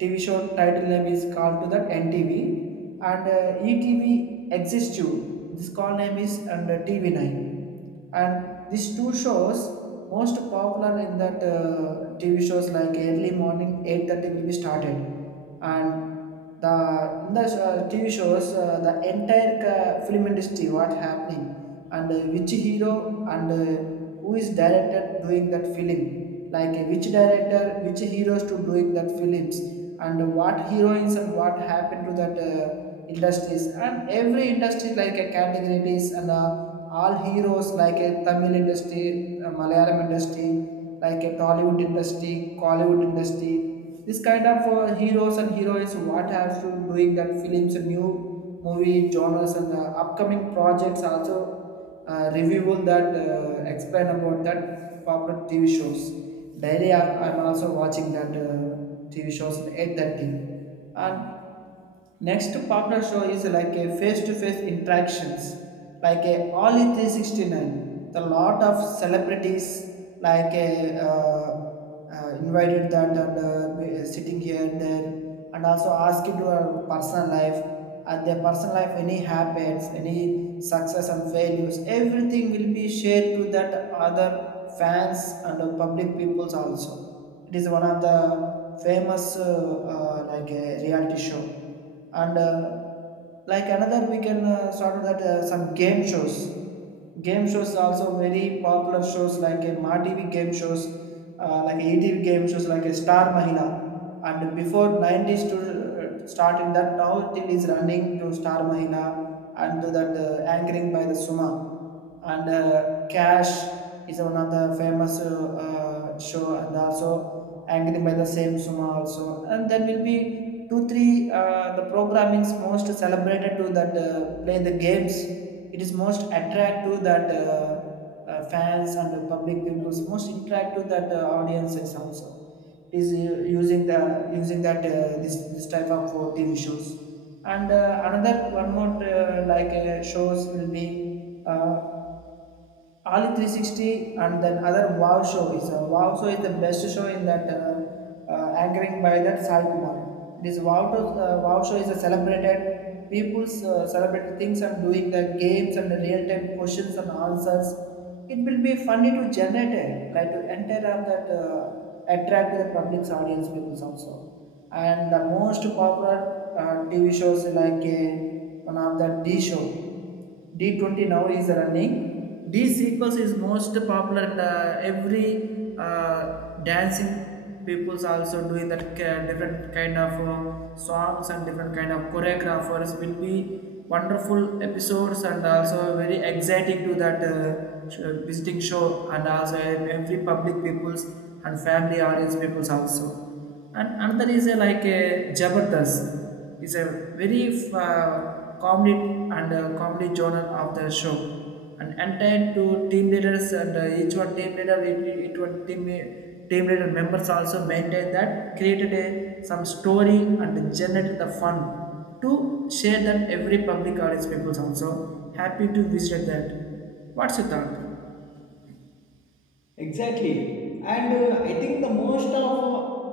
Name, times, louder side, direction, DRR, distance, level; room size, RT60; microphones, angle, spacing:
voice 1, 0.0-2.6 3.0-7.5 8.1-9.7 10.1-15.1 15.6-16.1 16.6-21.6 21.9-23.9 24.2-26.2 26.5-29.6 30.0-32.8 33.1-36.6 36.9-40.6 41.0-43.7 44.1-48.2 48.6-51.5 52.1-54.7 55.1-56.1 56.6-58.8 59.1-60.5 60.9-61.3 62.2-65.5 66.0-67.9 68.1-69.8 70.2-71.6 72.1-75.2 75.5-77.7 78.1-84.4 84.8-87.0 87.5-88.5 88.8-91.5 92.1-92.8 93.5-96.5 97.1-100.9 101.4-103.8 104.2-109.2 109.5-111.6 112.2-113.7 114.1-117.3 117.7-120.4 120.7-125.3 125.7-127.8 128.2-132.4 132.9-136.9 137.4-141.1 141.4-141.9 143.0-147.9 148.3-150.1 150.4-152.8 153.1-157.8 158.3-161.8 162.1-164.2 164.7-168.3 168.7-169.8 170.5-172.1 172.4-175.5 175.8-177.2 177.7-180.5 180.9-183.5 183.9-187.6 187.9-191.0 191.4-193.2 193.7-196.1 196.6-198.3 198.6-201.3 201.8-206.1 206.5-209.2 209.5-211.8 212.2-215.1 215.3-216.6 217.2-217.8 218.7-218.8, right 6 dB, 70° right, 9 dB, 0.7 m, -23 dB
voice 2, 219.8-220.5 220.8-222.8, left 2 dB, 40° left, 1 dB, 2.3 m, -24 dB
9.7 x 8.1 x 7.1 m, 2.3 s
supercardioid pair, 55°, 21 cm